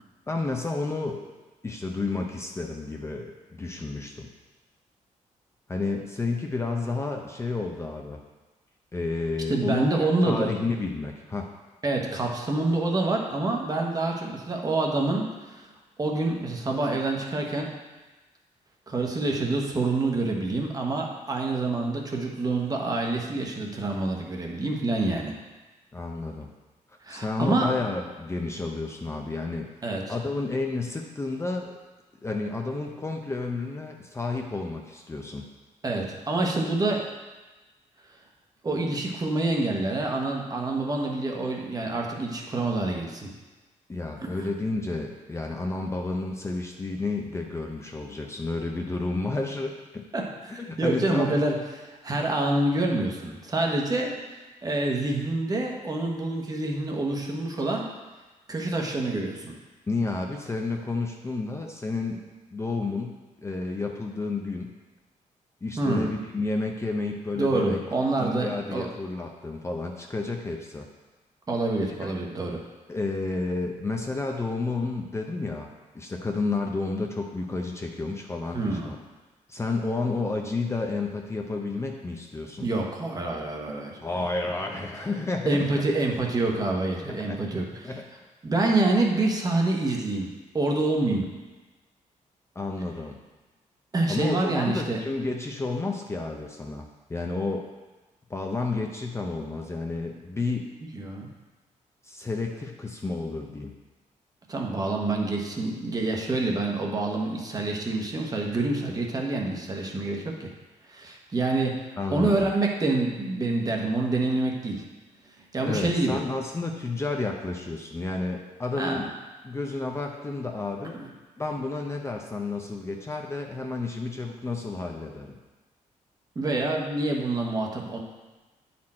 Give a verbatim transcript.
Ben mesela onu işte duymak isterim gibi düşünmüştüm. Hani seninki biraz daha şey oldu abi. Ee, İşte ben de onun onunla da tarihini bilmek. Ha, evet, kapsamında o da var ama ben daha çok mesela o adamın o gün mesela sabah evden çıkarken karısıyla yaşadığı sorunu görebileyim ama aynı zamanda çocukluğunda ailesiyle yaşadığı travmaları görebileyim filan yani. anladım. Sen ama Ama bayağı geniş alıyorsun abi. Yani evet, adamın elini sıktığında hani adamın komple ömrüne sahip olmak istiyorsun. evet ama işte bu da o ilişki kurmayı engeller. Ha. Anan, anan baban da bile o yani artık ilişki kuramaz hale gelsin. Ya öyle deyince yani anan babanın seviştiğini de görmüş olacaksın. Öyle bir durum var. Yok Hani canım, o tam kadar her anını görmüyorsun. Sadece e, zihninde onun bugünkü zihnini oluşturmuş olan köşe taşlarını görüyorsun. niye abi? Seninle konuştuğumda senin doğumun, e, yapıldığın gün işte ne Hmm, bileyim yemek yemeyip böyle doğru. bebek Onlar da icat diye o- fırlattığım falan çıkacak hepsi. olabilir, olabilir, doğru. Ee, mesela doğumun dedim ya işte kadınlar doğumda çok büyük acı çekiyormuş falan Hmm. filan. Sen o an o acıyı da empati yapabilmek mi istiyorsun? Yok, hayır, hayır, hayır, hayır. Hayır hayır. Empati, empati yok abi, hayır. Empati yok. Ben yani bir sahne izleyeyim. Orada olmayayım. Anladım. Ama Şey o var yani zaman da işte. film geçiş olmaz ki abi sana. Yani o bağlam geçişi tam olmaz. Yani bir Ya. selektif kısmı olur diyeyim. Tam bağlam ben geçsin. Ya şöyle, ben o bağlamın içselleştiğini istiyorum. Sadece göreyim, sadece yeterli yani. İçselleşmeye gerek yok ki. Yani onu Anladım. öğrenmek de benim derdim. Onu deneyimlemek değil. Ya bu Evet, şey sen gibi. aslında tüccar yaklaşıyorsun. Yani adamın Ha, gözüne baktığımda abi ben buna ne dersem nasıl geçer de hemen işimi çabuk nasıl hallederim. veya niye bununla muhatap ol?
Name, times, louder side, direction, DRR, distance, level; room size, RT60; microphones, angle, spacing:
voice 1, 0.3-1.3 1.6-4.3 5.7-8.2 8.9-9.9 10.2-11.5 25.9-26.5 27.1-29.7 30.1-31.7 32.2-35.5 43.9-50.1 50.5-51.4 59.9-64.7 65.6-67.8 68.2-70.9 72.0-72.1 72.9-79.0 79.5-82.7 84.0-85.6 87.1-87.4 87.8-88.0 92.6-93.2 94.1-97.7 98.3-100.7 102.0-103.7 112.0-112.5 115.6-119.1 119.4-121.0 121.4-125.4, left 3 dB, 20° left, 1 dB, 0.6 m, -31 dB
voice 2, 9.5-10.5 11.8-15.7 16.0-17.7 18.9-25.3 27.0-27.7 29.8-30.1 35.8-37.1 38.6-43.3 50.1-51.6 51.8-54.2 54.6-57.9 58.5-59.6 65.8-66.1 67.4-68.9 71.5-72.6 78.5-78.9 82.6-84.0 84.7-84.8 85.5-87.9 88.4-91.3 93.9-95.0 100.9-101.3 104.5-110.5 110.9-114.8 115.5-116.2 118.8-119.1 120.9-121.1 126.3-128.0, right 2 dB, 30° right, 0 dB, 1.1 m, -27 dB
9.3 x 4.2 x 4.3 m, 1.2 s
cardioid pair, 120°, 13 cm